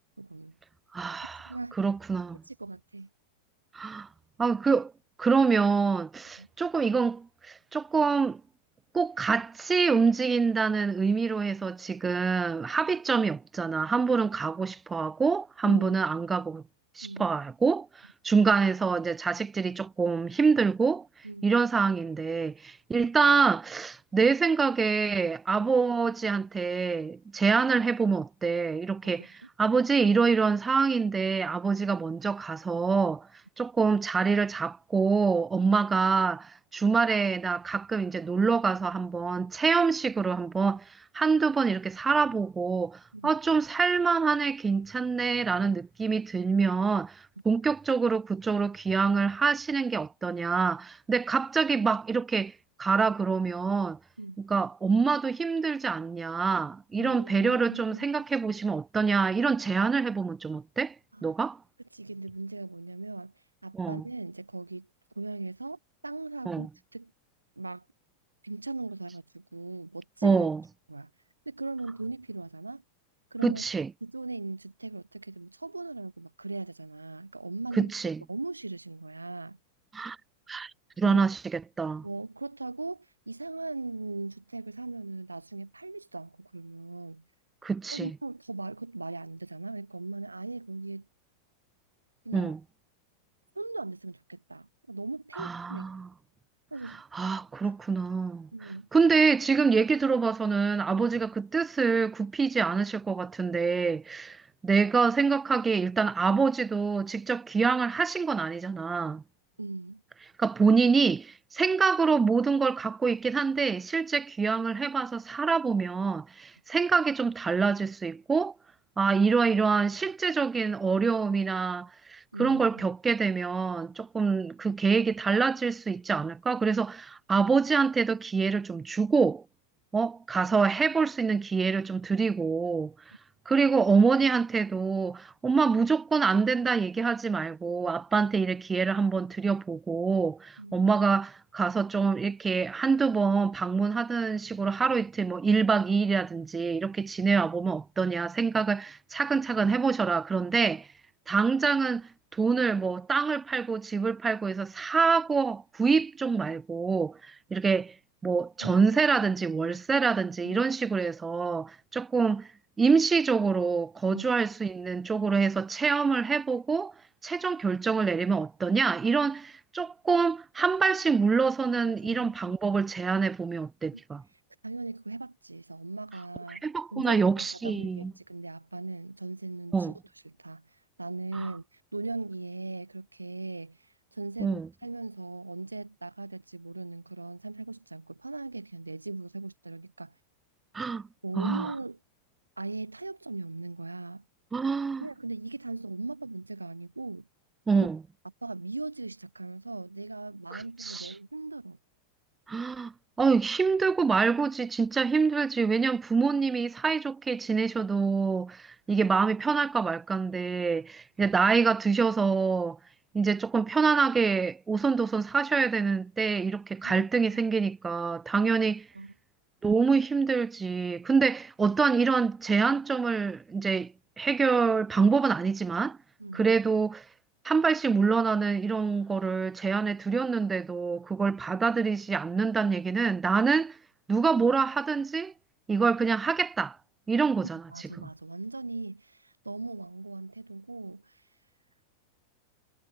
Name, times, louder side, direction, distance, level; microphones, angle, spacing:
voice 1, 0.2-0.6 1.5-1.7 2.5-3.1 6.4-6.5 15.6-16.0 17.0-17.3 21.2-21.5 29.2-29.3 43.1-43.3 54.2-54.4 57.0-58.2 61.2-61.3 61.9-63.3 63.6-64.9 65.1-67.1 67.6-67.8 68.4-70.5 70.9-71.1 71.4-72.8 73.3-73.6 74.0-77.9 78.3-79.6 81.0-81.2 82.0-87.2 87.9-91.1 92.2-92.5 93.5-95.9 96.7-97.0 97.6-97.7 98.5-98.9 109.6-110.0 122.3-122.9 140.6-140.8 158.6-159.1 159.6-159.8 160.4-160.6 164.1-164.3 171.8-172.6 173.9-174.0 174.6-176.6 176.9-179.9 180.2-180.7 181.0-181.6 181.9-183.8 184.1-190.1 191.2-192.0 192.6-194.2 195.0-197.3 197.7-197.9 198.4-201.8 216.8-217.1 217.3-217.4 218.4-218.6 218.9-219.1 226.2-226.5 237.7-241.2, right 3 dB, 80° right, 6.6 m, -38 dB
voice 2, 0.9-1.5 1.8-2.4 3.7-4.1 4.4-4.9 5.2-8.4 8.9-16.6 17.0-17.9 18.2-21.1 21.4-33.3 33.6-52.5 52.8-54.0 54.4-60.9 61.2-61.6 63.7-64.0 66.5-66.7 70.2-70.6 73.4-73.9 77.7-78.2 79.9-80.2 80.5-80.7 81.0-82.0 87.6-88.1 92.3-92.6 95.4-96.1 97.1-98.5 98.9-109.2 110.4-118.5 119.0-129.4 129.9-132.9 133.5-150.9 151.3-157.9 158.2-162.5 162.8-166.9 167.2-174.2 176.5-178.1 179.7-179.9 184.4-184.7 190.7-191.0 191.4-191.7 194.5-195.0 197.7-198.0 200.5-201.1 202.5-202.9 203.2-212.8 213.1-218.8 219.6-223.9 224.2-226.0 226.3-227.0 227.4-233.8 234.1-235.3 235.7-236.8 237.1-237.6 238.0-238.1, right 5 dB, 15° right, 2.5 m, -26 dB
figure-of-eight pair, 90°, 0 cm